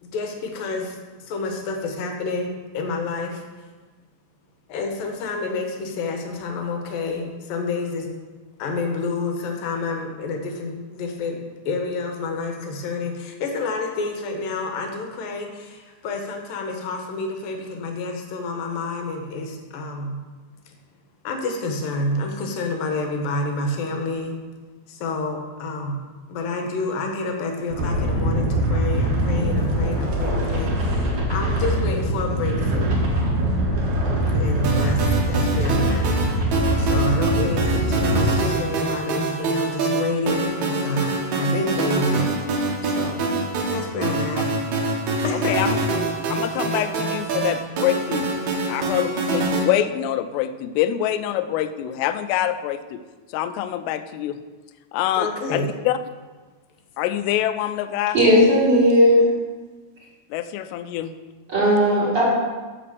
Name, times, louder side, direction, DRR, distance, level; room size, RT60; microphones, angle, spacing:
voice 1, 0.0-3.4 4.7-8.1 8.6-11.4 11.7-20.2 20.7-20.8 21.2-24.3 24.9-26.0 26.3-32.9 34.3-36.1 36.8-42.3 42.8-43.3 43.6-44.5 45.2-45.8 55.2-55.7, left 2 dB, 70° left, 3 dB, 2.4 m, -28 dB
sound 1, 27.7-38.3, right 1 dB, 55° right, 2.5 m, -23 dB
sound 2, 34.6-49.6, right 2 dB, 70° right, 1.8 m, -25 dB
voice 2, 46.3-48.3 48.7-53.0 53.3-54.4 54.9-56.0 57.0-58.2 60.3-61.1, left 12 dB, 85° left, 10 dB, 2.6 m, -25 dB
voice 3, 58.1-59.3 61.5-62.2, equal, 25° right, -9 dB, 3.7 m, -16 dB
10.0 x 4.8 x 6.8 m, 1.3 s
omnidirectional pair, 5.0 m